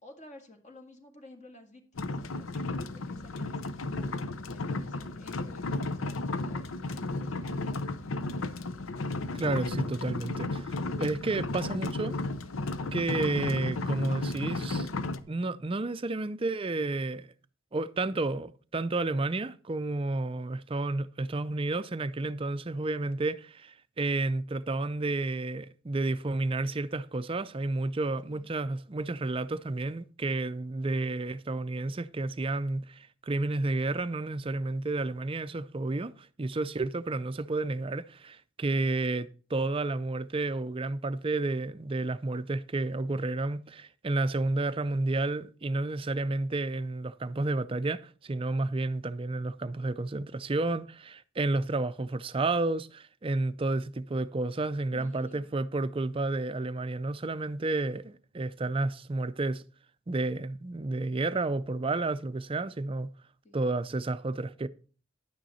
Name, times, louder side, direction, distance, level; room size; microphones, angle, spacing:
voice 1, 0.0-4.1 4.5-7.9 28.2-28.5 54.9-55.5 63.4-63.6, left 2 dB, 35° left, 1.7 m, -52 dB
sound 1, 2.0-15.2, left 2 dB, 80° left, 0.8 m, -34 dB
voice 2, 9.3-12.1 12.9-14.9 15.3-17.3 17.7-59.6 60.1-63.1 63.5-64.7, right 2 dB, 25° right, 0.4 m, -31 dB
11.0 x 9.0 x 4.2 m
head